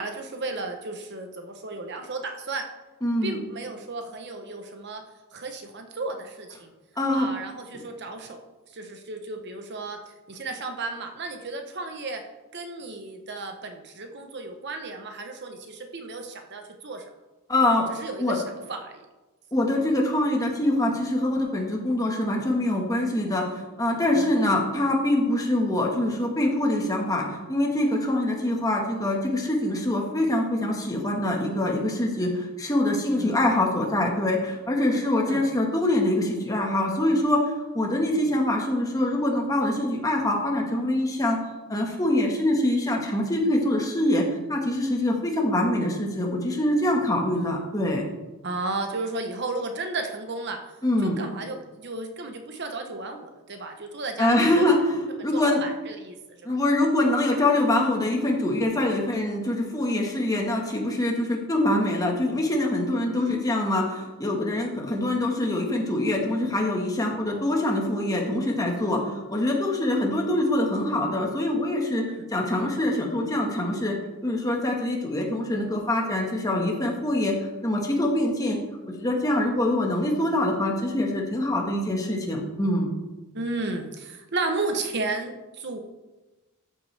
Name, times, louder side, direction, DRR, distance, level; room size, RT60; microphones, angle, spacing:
voice 1, 0.0-2.7 3.2-5.1 5.3-6.7 7.1-12.3 12.5-17.1 17.9-18.4 18.7-19.0 24.1-24.4 33.2-33.4 34.9-35.4 47.3-47.5 48.4-50.7 51.0-54.6 55.2-56.6 63.1-63.3 68.8-69.2 72.1-72.2 83.3-85.8, right 3 dB, 50° right, 5 dB, 0.9 m, -34 dB
voice 2, 3.0-3.4 7.0-7.3 17.5-17.9 18.2-18.4 19.5-41.4 41.7-48.0 50.8-51.2 54.2-55.6 56.4-74.0 74.2-77.3 77.6-78.6 79.0-82.9, left 1 dB, 15° left, 0 dB, 1.5 m, -24 dB
13.5 x 7.7 x 3.4 m, 1.1 s
head